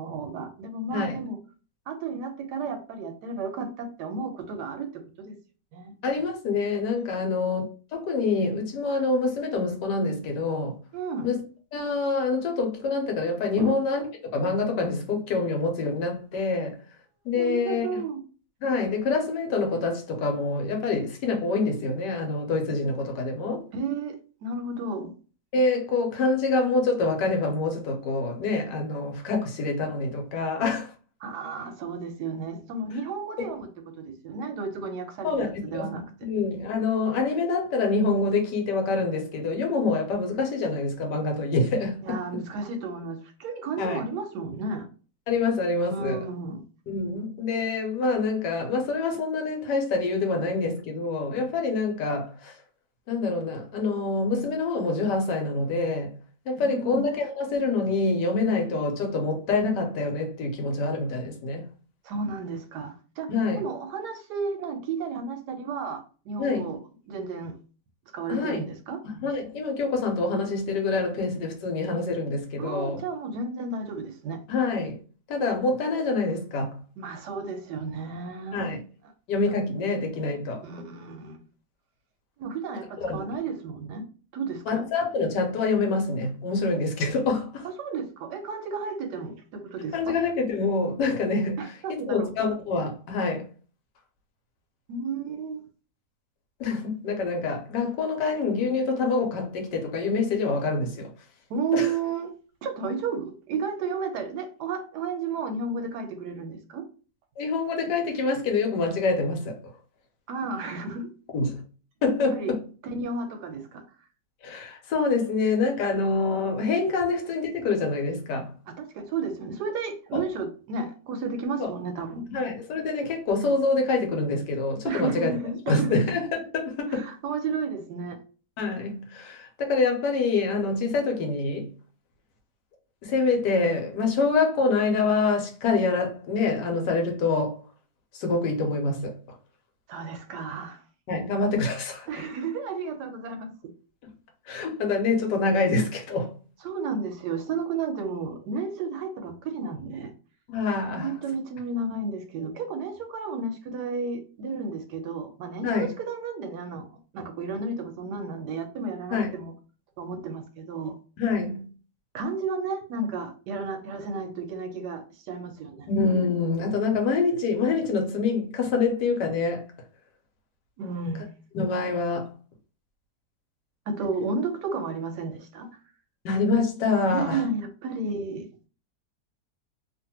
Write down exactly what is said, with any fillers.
方が。でもまあ、はい、でも後になってからやっぱりやってればよかったって思うことがあるってことですよね。ありますね。なんかあの特にうちもあの娘と息子なんですけど、うん、息子があのちょっと大きくなってからやっぱり日本のアニメとか漫画とかにすごく興味を持つようになって、で、はい、でクラスメートの子たちとかもやっぱり好きな子多いんですよね。あのドイツ人の子とかでも。えー、なるほど。でこう漢字がもうちょっと分かればもうちょっとこうね、あの深く知れたのにとか。ああ、そうですよね。その日本語で読むってことですよね。ドイツ語に訳されたやつではなくて。うん、あのアニメだったら日本語で聞いてわかるんですけど、読む方はやっぱ難しいじゃないですか、漫画といえ。いや難しいと思います。普通に漢字もありますもんね。はい、ありますあります。うんうん、でまあなんか、まあ、それはそんなね大した理由ではないんですけど、やっぱりなんかなんだろうな、あの娘の方がもうじゅうはっさいなので。やっぱりこんだけ話せるのに読めないとちょっともったいなかったよねっていう気持ちはあるみたいですね。そうなんですか。じゃあ、はい、でもお話なんか聞いたり話したりは日本語全然使われてるんですか？はいはい、今京子さんとお話ししてるぐらいのペースで普通に話せるんですけど。じゃあもう全然大丈夫ですね。はい。ただもったいないじゃないですか。まあそうですよね。はい。読み書きねできないと。うん、普段やっぱ使わないですもんね。どうですか？ WhatsApp のチャットは読めますね。面白いんですけど。あ、そうですか。え、漢字が入っててもってことですか？漢字が入ってても、なんかね、いつも使うものは、はい。うん。なんか、なんか、学校の帰りに牛乳と卵買ってきてとかいうメッセージはわかるんですよ。うん。じゃあ大丈夫？意外と読めたり。で、おは、お返事も日本語で書いてくれるんですか？日本語で書いてきますけど、よく間違えてます。ああ。やっぱり、テニオ派とかですか？そうですね。なんかあの変換で普通に出てくるじゃないですか。あ、確かにそうですよね。それで文章ね、構成できますもんね、多分。はい。それでね、結構想像で書いてくるんですけど、ちょっと間違えてますね。面白いですね。はい。だからやっぱりあの小さい時にせめて、まあ、小学校の間はしっかりやらね、あのされるとすごくいいと思います。そうですか。はい、頑張ってください。ありがとうございます。まだね、ちょっと長いですけど。そうなんですよ。下の子なんてもう年少で入ったばっかりなんで、本当に道のり長いんですけど、結構年少からもね、宿題出るんですけど、まあ、年少の宿題なんでね、はい、あのなんかこう色塗りとかそんなんなんで、やってもやらなくても、はい、とか思ってますけど、はい、漢字はね、なんかやらな、やらせないといけない気がしちゃいますよね。うん、あとなんか毎日、毎日の積み重ねっていうかね、うん、の場合は。あと音読とかもありませんでした？ありました。やっぱり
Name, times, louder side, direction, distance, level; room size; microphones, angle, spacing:
voice 1, 0.0-1.4 1.9-5.4 5.7-5.9 7.2-7.4 10.9-11.3 13.6-13.8 17.3-18.2 23.7-25.1 31.2-33.7 34.0-36.0 42.0-44.9 45.9-46.6 56.6-57.0 62.0-66.8 67.1-67.6 68.1-69.0 72.6-74.4 77.0-78.6 80.6-81.4 82.4-84.0 84.3-84.9 87.6-90.2 91.6-92.3 94.9-95.7 101.5-102.3 102.6-106.9 110.3-111.1 112.3-112.5 112.9-113.8 118.7-122.2 124.8-126.0 126.9-128.2 139.9-140.8 142.1-143.5 146.6-150.1 151.0-156.8 157.1-159.5 160.0-161.0 162.1-165.9 170.8-171.3 173.9-175.7 177.0-178.5, right 4 dB, 80° right, 1.2 m, -32 dB
voice 2, 0.9-1.2 6.0-7.6 7.9-10.8 11.2-11.4 11.7-14.0 14.3-16.8 17.2-17.9 18.6-23.6 25.5-30.9 33.4-33.5 35.2-42.4 43.8-44.0 45.3-46.2 46.9-52.5 53.1-56.2 56.5-61.7 63.3-63.6 66.4-66.7 68.3-68.6 69.0-73.0 74.5-75.0 75.3-76.7 78.5-78.8 79.3-80.6 83.0-83.2 84.7-87.7 89.9-91.6 91.9-93.4 96.6-101.1 101.7-101.9 107.4-109.6 111.3-111.6 112.0-112.6 114.4-118.5 120.1-120.2 121.6-121.7 122.3-125.3 125.7-127.1 128.6-131.7 133.0-137.6 138.1-139.2 141.1-142.1 144.5-146.3 150.5-151.1 155.6-155.9 159.1-159.3 161.2-161.7 165.9-169.7 171.5-172.3 176.2-177.4, left 3 dB, 85° left, 1.4 m, -26 dB
2.8 x 2.6 x 2.8 m
omnidirectional pair, 1.8 m